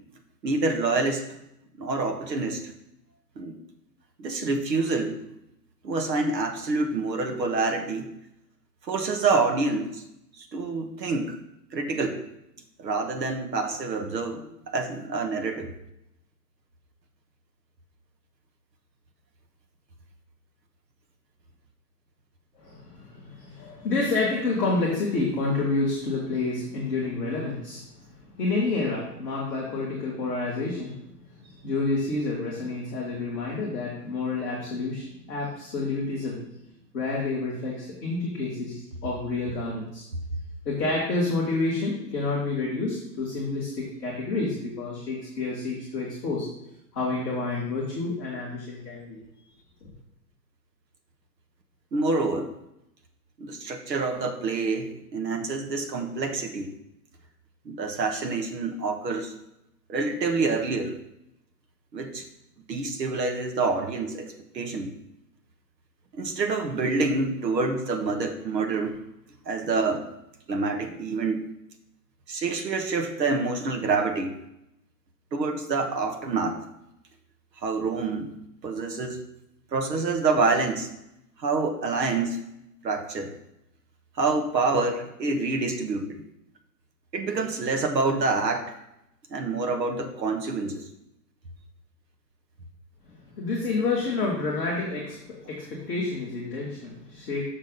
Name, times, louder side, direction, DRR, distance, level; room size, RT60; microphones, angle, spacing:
voice 1, 0.4-1.2 1.8-2.6 3.4-3.6 4.2-5.2 5.8-8.1 8.8-10.0 10.4-11.4 11.7-12.2 12.8-15.7 51.9-52.5 53.4-56.7 57.6-59.3 59.9-61.0 61.9-62.3 62.7-64.9 66.2-69.0 69.5-70.1 70.5-71.4 72.3-74.3 75.3-76.6 77.6-78.4 78.6-79.2 79.7-80.9 81.4-82.4 82.8-83.3 84.2-86.2 87.1-88.8 89.3-90.9, right 3 dB, 80° right, 5 dB, 1.5 m, -27 dB
voice 2, 22.5-27.8 28.4-31.0 31.6-36.4 36.9-40.1 40.6-46.5 46.9-49.2 93.3-97.4, left 3 dB, 5° left, -13 dB, 0.5 m, -29 dB
6.2 x 5.9 x 4.0 m, 0.83 s
hypercardioid pair, 155°, 50 cm